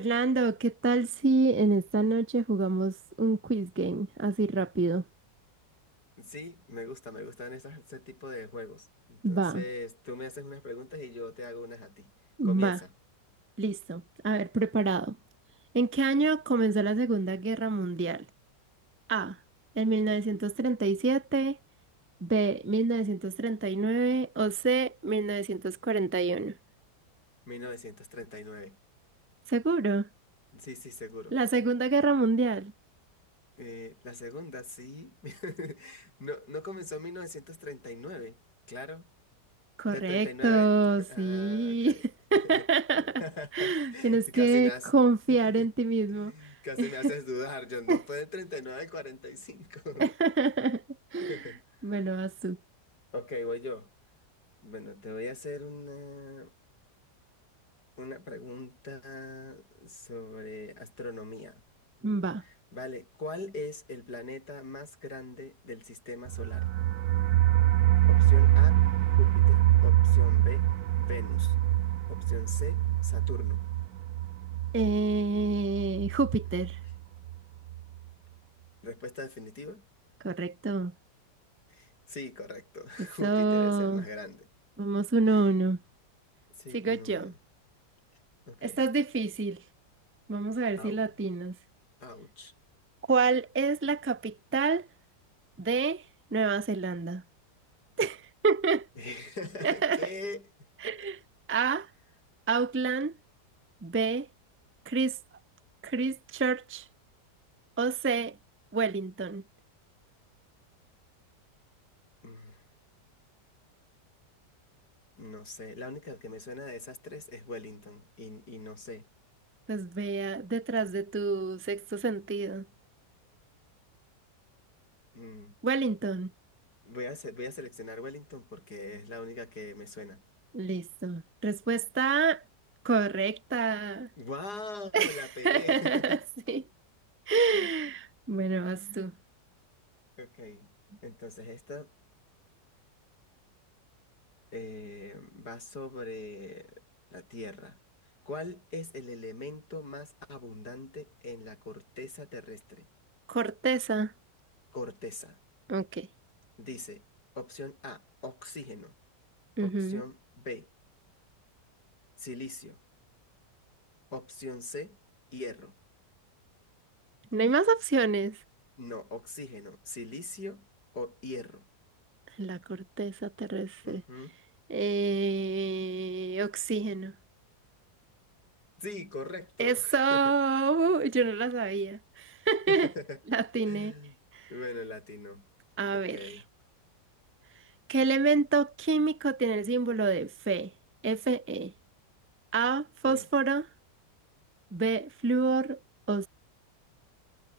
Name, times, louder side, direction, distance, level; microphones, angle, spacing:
voice 1, 0.0-5.0 9.2-9.6 12.4-12.8 13.6-15.2 15.7-18.2 19.1-19.4 19.8-21.6 22.2-26.6 29.5-30.1 31.3-32.7 39.8-42.0 42.3-43.2 43.5-46.3 46.8-47.1 47.9-48.0 50.0-50.8 51.1-51.4 51.8-52.6 62.0-62.4 74.7-76.8 80.2-80.9 83.2-84.0 84.8-85.8 86.7-87.3 88.6-89.6 90.3-91.6 93.1-94.9 95.6-96.0 96.3-97.2 98.0-98.9 99.6-100.1 100.8-101.2 101.5-101.9 102.5-103.1 103.8-104.3 104.9-105.2 105.8-106.8 107.8-108.4 108.7-109.4 119.7-122.6 125.6-126.3 130.5-132.4 132.8-134.1 134.9-136.2 136.5-136.6 137.3-139.1 153.3-154.1 155.7-156.1 159.6-160.0 167.3-168.4 172.4-174.0 174.7-177.1 179.6-182.9 183.3-183.9 184.3-184.5 185.8-186.4 187.9-190.7 191.0-191.7 192.5-193.7 194.7-195.8 196.1-196.3, right 4 dB, 15° right, 0.5 m, -27 dB
voice 2, 6.2-12.1 12.4-12.8 27.5-28.8 30.5-31.4 33.6-38.4 38.7-39.0 39.9-40.7 41.1-42.0 42.4-42.6 43.0-44.9 45.3-45.7 46.1-50.1 51.3-51.9 53.1-53.9 54.6-56.5 58.0-61.6 62.4-66.7 68.1-68.8 69.2-70.7 71.0-71.5 72.1-73.7 78.8-79.8 81.7-84.5 85.3-85.4 86.6-87.4 88.5-88.8 90.8-91.0 92.0-92.5 99.0-100.4 112.2-112.6 115.2-119.1 125.1-125.5 126.9-130.2 134.2-136.2 140.2-140.7 141.0-141.9 144.5-146.8 147.1-147.8 148.3-152.9 154.7-155.4 156.6-157.0 157.4-158.9 159.6-160.7 162.2-162.8 164.1-165.0 165.3-165.7 168.8-170.6 170.9-171.7 173.8-174.4 178.8-180.2 182.7-183.2 183.7-184.1 184.5-185.4 185.9-186.4 193.0-193.3, left 2 dB, 65° left, 6.9 m, -41 dB
sound 1, 66.3-77.0 77.3-77.4 77.7-77.8, right 14 dB, 70° right, 1.1 m, -24 dB
omnidirectional pair, 1.8 m